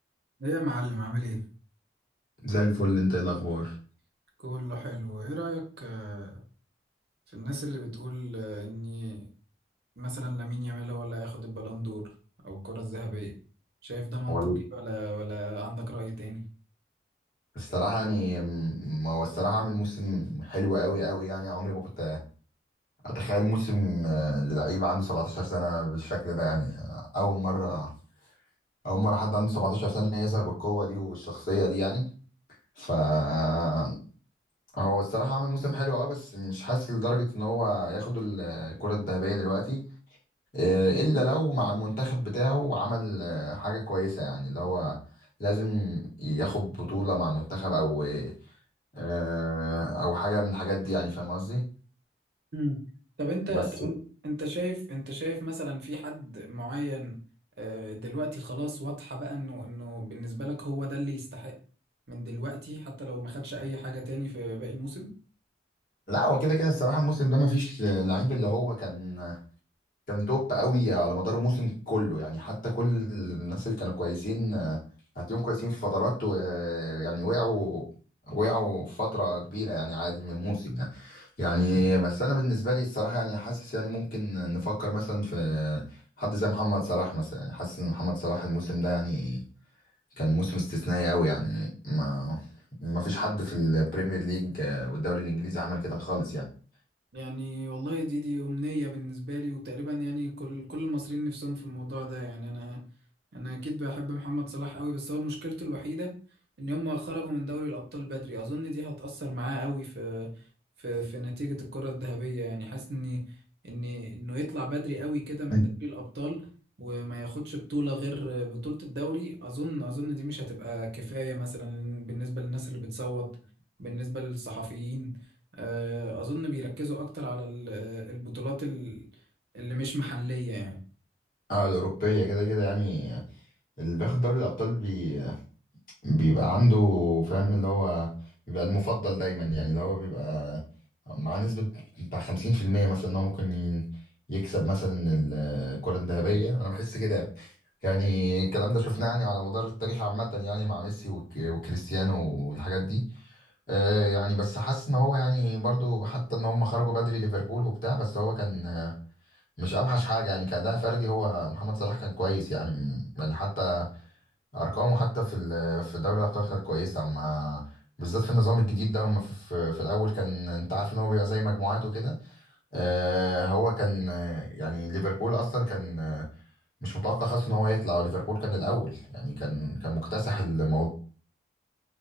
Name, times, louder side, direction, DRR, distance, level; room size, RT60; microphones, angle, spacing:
voice 1, 0.4-1.4 4.4-6.4 7.3-9.2 10.0-12.1 12.4-13.3 13.8-14.4 14.7-16.4 52.5-52.8 53.2-57.2 57.6-61.5 62.1-65.1 97.1-102.8 103.3-106.1 106.6-110.3 110.8-113.2 113.6-116.4 116.8-123.3 123.8-125.1 125.5-129.1 129.5-130.8, equal, 65° right, 1 dB, 0.7 m, -34 dB
voice 2, 2.4-3.7 14.3-14.6 17.5-22.2 23.0-27.9 28.8-32.0 32.8-33.9 34.8-39.8 40.5-45.0 45.4-48.3 48.9-51.6 53.5-53.9 66.1-69.4 70.1-74.8 75.1-77.9 78.3-85.8 86.2-89.4 90.2-92.4 92.8-96.4 115.5-115.6 131.5-133.2 133.8-135.3 136.0-138.1 138.5-140.6 141.1-143.8 144.3-147.5 147.8-153.0 153.7-158.9 159.6-163.9 164.5-167.6 168.0-172.2 172.7-176.2 176.8-180.9, equal, 50° left, -5 dB, 1.1 m, -28 dB
2.3 x 2.1 x 2.6 m, 0.39 s
head